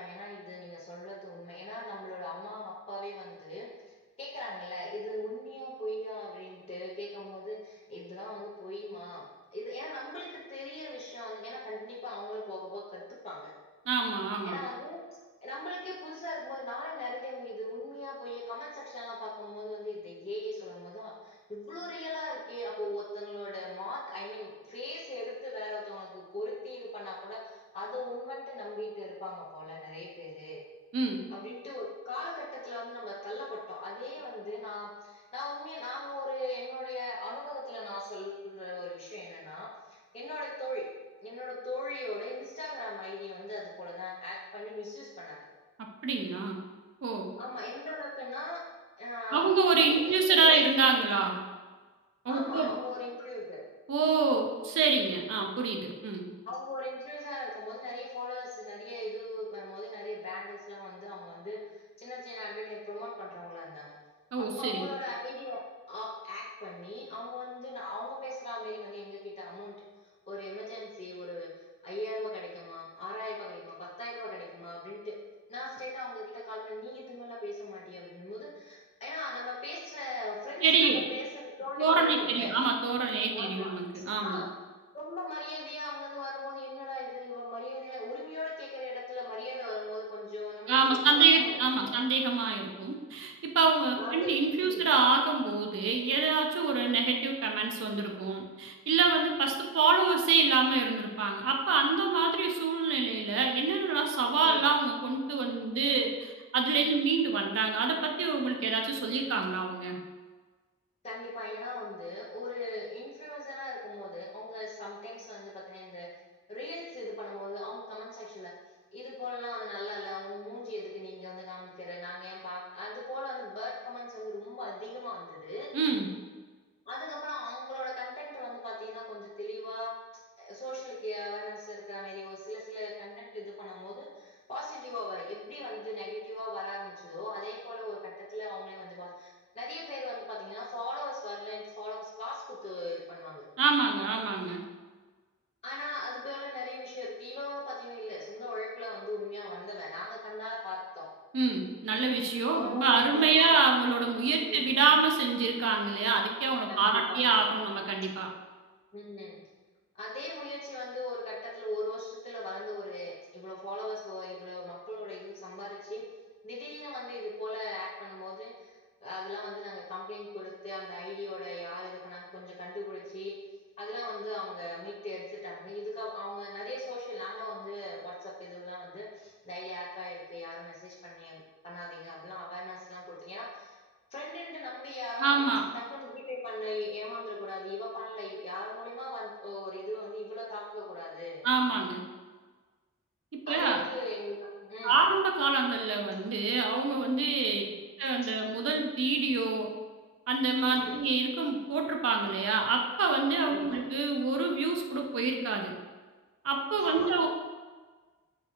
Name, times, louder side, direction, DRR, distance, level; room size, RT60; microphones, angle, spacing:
voice 1, 0.0-9.3 9.5-13.5 14.4-15.0 15.4-30.6 31.3-40.8 41.2-45.4 47.4-48.6 49.0-49.5 49.9-50.5 52.3-53.7 56.5-64.0 64.4-65.6 65.9-69.8 70.3-71.5 71.8-75.2 75.5-82.5 83.3-84.5 84.9-92.0 94.0-94.3 94.6-94.8 104.4-104.7 111.0-116.1 116.5-118.5 118.9-125.7 126.9-129.9 130.4-143.4 145.6-151.1 152.5-153.6 154.3-154.7 156.7-157.4 158.9-159.4 159.9-166.0 166.4-173.3 173.8-183.8 184.1-185.4 185.7-191.5 193.5-195.0 197.6-197.8 200.7-201.0 203.5-203.8 206.8-207.1, left 1 dB, 30° left, -5 dB, 0.5 m, -39 dB
voice 2, 13.9-14.6 30.9-31.2 46.0-46.6 47.0-47.3 49.3-51.4 52.3-52.7 53.9-56.3 64.3-64.8 80.6-81.0 81.8-84.4 90.7-110.0 125.7-126.1 143.6-144.6 151.3-158.3 185.2-185.6 191.4-192.1 193.5-193.8 194.8-197.6 198.0-199.7 200.3-205.7 206.4-207.3, right 4 dB, 80° right, 3 dB, 0.4 m, -27 dB
2.9 x 2.4 x 2.5 m, 1.3 s
head